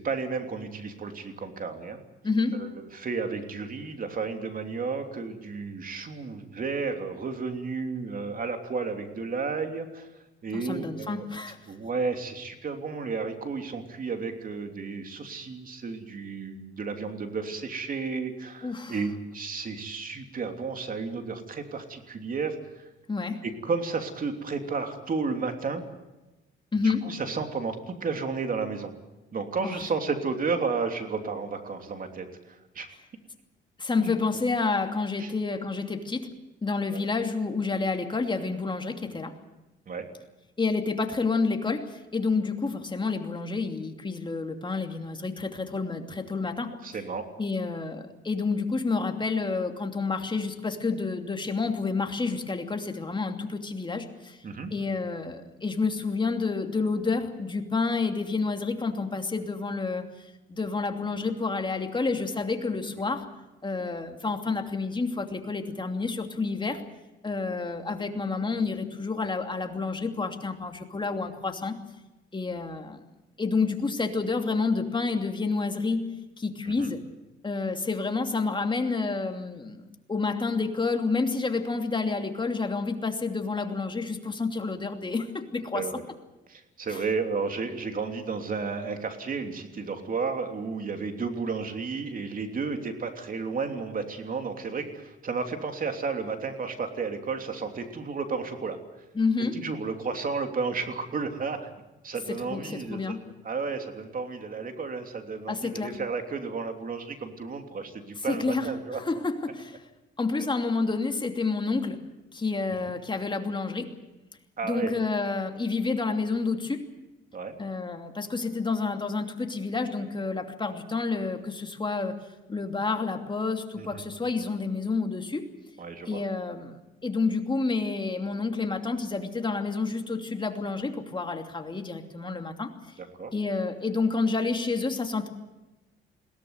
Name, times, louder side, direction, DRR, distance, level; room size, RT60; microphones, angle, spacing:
voice 1, 0.0-2.0 2.5-10.1 10.4-11.2 11.7-22.9 23.4-25.9 27.0-28.9 29.3-32.9 34.0-34.1 35.2-35.3 36.9-37.0 39.9-40.1 46.8-47.2 54.4-54.7 76.7-76.9 85.7-86.0 86.5-98.8 99.5-101.7 102.0-103.2 103.4-109.0 110.4-110.5 114.6-114.9 117.3-117.6 123.7-124.0 125.8-126.2 133.0-133.3, right 4 dB, 45° right, 5 dB, 3.2 m, -32 dB
voice 2, 2.2-2.7 10.5-11.6 18.6-19.0 23.1-23.4 26.7-27.1 29.6-29.8 33.8-39.4 40.6-46.8 47.4-54.4 54.7-63.3 63.6-66.8 67.2-71.8 72.3-73.0 73.4-77.0 77.4-79.8 80.1-85.8 86.9-87.0 99.1-99.6 102.3-103.2 105.5-105.9 108.2-109.8 110.2-112.0 112.3-113.9 114.6-116.9 117.6-125.5 126.1-126.7 127.0-132.7 133.3-135.3, left 4 dB, 25° left, 5 dB, 2.7 m, -29 dB
21.5 x 17.5 x 9.7 m, 1.0 s
cardioid pair, 90°, 20 cm